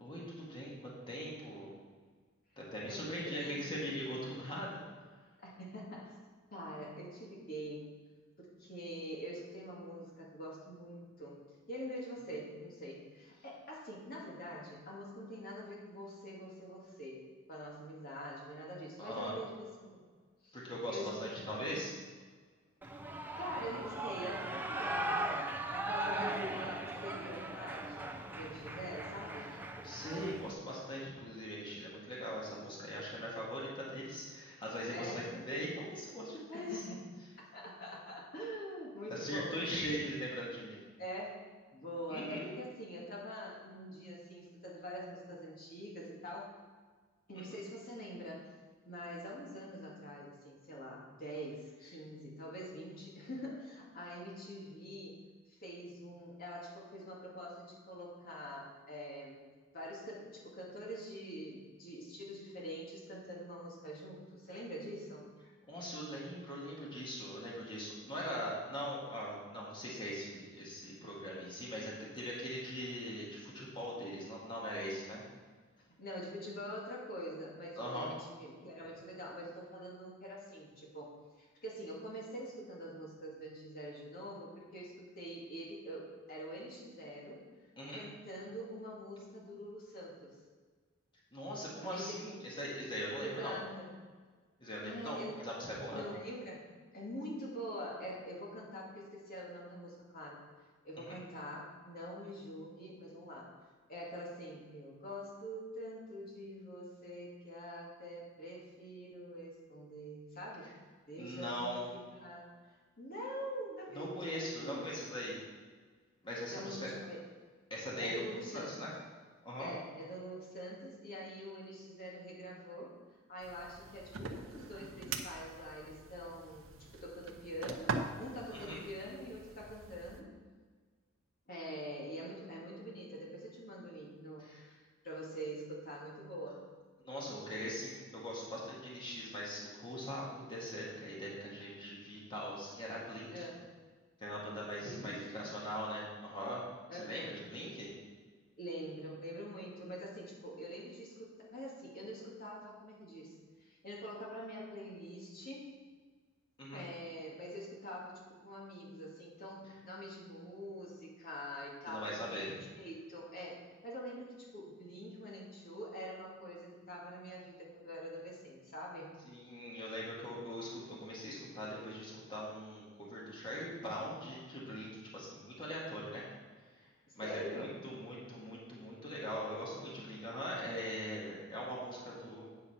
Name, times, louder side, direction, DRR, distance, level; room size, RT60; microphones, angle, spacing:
voice 1, 0.0-1.7 2.6-4.8 19.0-19.3 20.5-21.9 26.0-26.2 29.5-36.8 39.1-40.9 42.1-42.5 47.5-47.6 65.7-75.2 77.8-78.1 87.8-88.0 91.3-93.6 94.6-96.0 101.0-101.2 111.2-111.8 113.9-115.4 116.2-116.9 117.7-118.9 119.4-119.7 128.5-128.8 134.4-134.6 137.0-143.4 144.2-146.6 146.9-147.9 156.6-156.9 161.9-162.5 169.2-176.3 176.7-176.9 177.2-182.5, equal, 25° left, -5 dB, 2.0 m, -41 dB
voice 2, 2.8-3.9 5.4-6.1 6.5-7.9 8.4-11.4 11.7-20.0 20.4-20.6 20.9-21.8 23.4-29.5 32.5-32.9 34.9-35.3 36.5-37.0 37.4-40.1 41.0-41.5 41.7-46.6 47.3-48.5 48.9-55.2 55.5-59.4 59.7-65.3 76.0-87.4 87.9-90.4 91.8-92.3 93.2-93.9 94.8-95.4 95.9-96.7 96.9-100.4 100.8-103.5 103.9-110.7 111.1-112.5 113.0-114.9 116.5-117.2 118.0-118.8 119.6-122.9 123.3-130.3 131.5-136.6 143.3-143.6 144.8-145.5 146.9-147.4 148.6-153.3 153.6-155.7 156.7-169.1 177.1-177.8, equal, 50° left, -3 dB, 2.1 m, -45 dB
Shout / Cheering, 22.8-30.5, right 1 dB, 10° right, 0.5 m, -39 dB
sound 1, 123.4-130.2, right 3 dB, 80° right, 0.7 m, -43 dB
8.7 x 5.7 x 5.6 m, 1.5 s
head